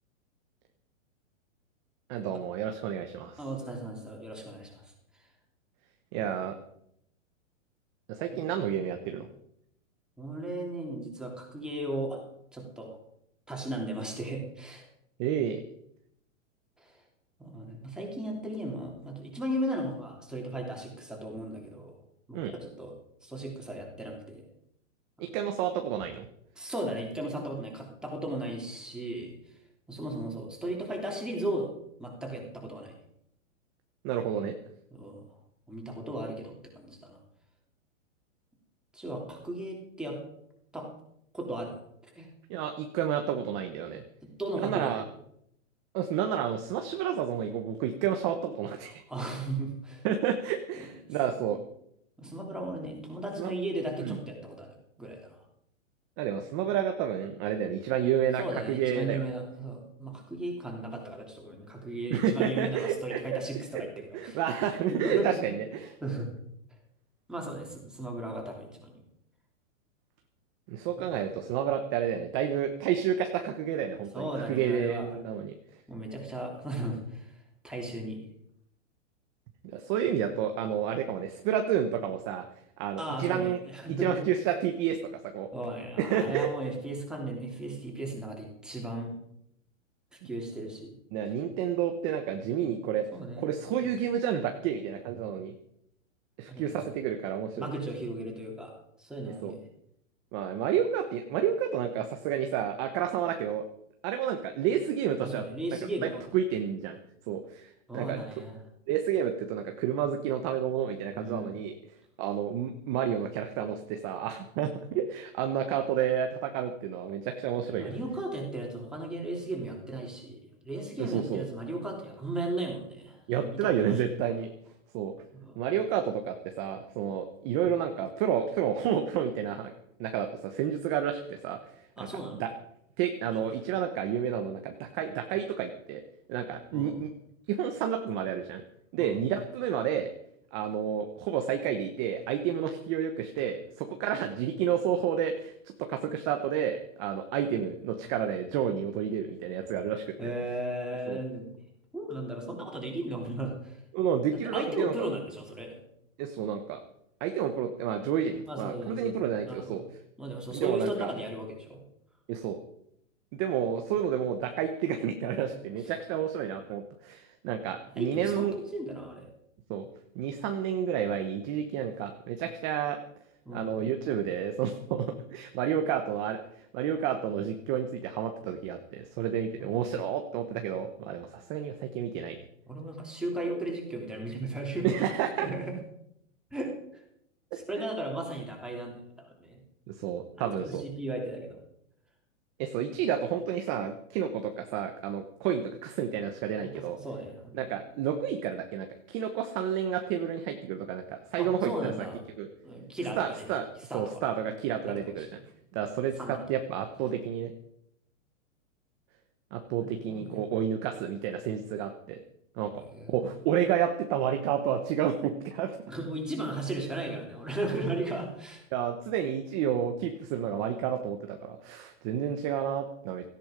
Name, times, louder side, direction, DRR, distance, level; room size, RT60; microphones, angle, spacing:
voice 1, 2.1-3.4 6.1-6.6 8.1-9.3 15.2-15.6 22.3-22.5 25.2-26.3 34.0-34.6 42.5-44.0 44.5-45.0 45.9-49.0 50.0-51.6 53.4-53.5 54.0-54.2 56.2-59.3 62.1-63.2 64.1-65.9 70.7-75.5 79.7-82.5 82.8-83.6 84.0-85.5 86.0-86.7 91.1-93.1 93.4-95.5 96.4-97.7 99.4-99.6 100.3-103.6 104.0-105.4 106.3-107.0 107.3-108.2 108.9-111.7 112.2-118.0 121.0-121.4 123.3-124.5 124.9-125.1 125.6-129.7 130.0-131.6 132.4-132.5 133.0-136.0 136.3-137.1 137.5-138.6 138.9-140.1 140.5-150.3 151.1-151.2 153.9-154.9 156.2-156.8 157.2-159.9 160.5-161.1 162.3-162.6 163.3-168.5 169.7-169.8 170.1-173.0 173.5-176.4 176.7-182.4 184.8-185.5 187.5-187.6 189.9-190.8 192.6-197.0 197.5-201.9 202.4-202.5 203.2-203.7 203.9-205.3 205.7-207.5 209.5-212.2 212.6-212.8 213.1-215.8 218.7-223.2, right 9 dB, 20° right, 6 dB, 1.0 m, -30 dB
voice 2, 3.4-4.9 8.3-8.4 10.2-12.2 12.5-13.0 13.5-14.9 16.8-17.0 17.4-22.0 22.3-22.9 23.2-24.5 26.6-29.4 29.9-31.7 32.0-33.0 34.2-34.4 34.9-35.2 35.7-37.2 38.9-40.2 40.7-40.9 41.3-41.7 42.0-42.3 44.2-45.0 49.1-50.0 50.8-50.9 51.4-51.5 52.2-55.4 58.4-64.4 64.9-65.5 66.0-66.3 67.3-69.0 71.0-71.1 74.1-75.1 75.9-77.4 77.6-78.2 83.0-84.2 85.5-89.1 90.1-90.9 92.4-92.7 93.1-93.4 96.5-96.8 97.5-99.6 105.1-106.2 107.9-108.6 111.1-111.5 117.6-124.1 125.4-125.6 132.0-132.4 136.7-137.0 139.0-139.1 150.2-151.5 151.9-153.8 154.5-155.8 158.5-159.7 160.2-161.8 168.0-169.3 173.4-173.7 179.6-179.7 182.7-185.0 185.4-185.8 186.5-187.0 187.5-189.6 190.4-191.6 196.6-197.6 201.4-202.2 202.6-203.5 203.9-204.2 204.8-205.4 206.2-206.4 209.8-210.5 212.7-213.3 215.9-218.6, right 1 dB, ahead, 0 dB, 3.1 m, -36 dB
17.5 x 16.0 x 5.1 m, 0.74 s
hypercardioid pair, 170°, 39 cm